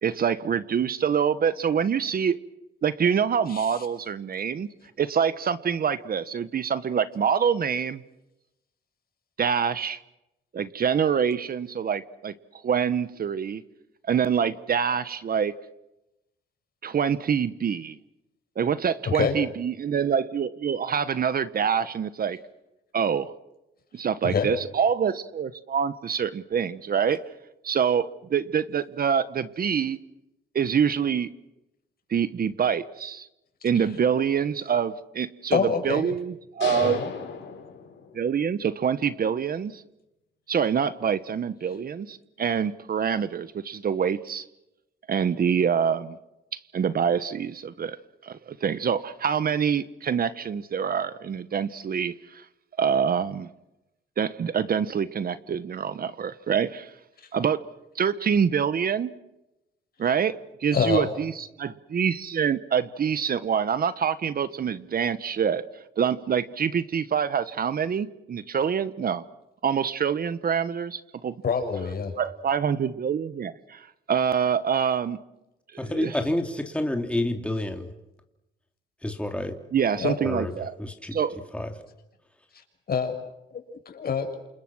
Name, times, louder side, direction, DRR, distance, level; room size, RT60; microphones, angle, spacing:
voice 1, 0.0-2.4 2.8-4.7 5.0-8.0 9.4-10.0 10.5-12.3 12.6-13.6 14.1-15.5 16.8-17.9 18.6-22.4 22.9-23.3 23.9-27.2 27.6-30.0 30.5-31.3 32.1-33.3 33.6-35.6 35.8-37.0 38.1-39.8 40.5-44.4 45.1-46.2 46.7-48.0 48.2-52.1 52.8-53.5 54.2-56.9 57.3-57.6 57.9-59.1 60.0-60.3 60.6-61.3 61.6-65.6 66.0-69.2 69.6-71.3 72.2-73.8 74.1-75.2 75.7-76.2 79.7-80.7 81.1-81.4, right 7 dB, 50° right, 14 dB, 1.3 m, -25 dB
voice 2, 3.5-3.9 19.1-19.3 23.9-24.5 33.7-33.9 34.2-34.3 35.5-36.1 36.8-37.1 57.2-57.3 60.7-61.1 71.4-72.1 79.9-80.2 82.5-82.6 82.9-83.2 83.5-84.4, left 6 dB, 50° left, 6 dB, 6.7 m, -27 dB
sound 1, 36.6-38.4, left 7 dB, 65° left, 6.9 m, -35 dB
voice 3, 75.8-77.9 79.0-79.6 80.2-80.5 80.8-81.2 81.5-81.7, left 1 dB, 5° left, 4 dB, 3.3 m, -28 dB
29.0 x 27.5 x 6.4 m, 0.93 s
cardioid pair, 90°, 20 cm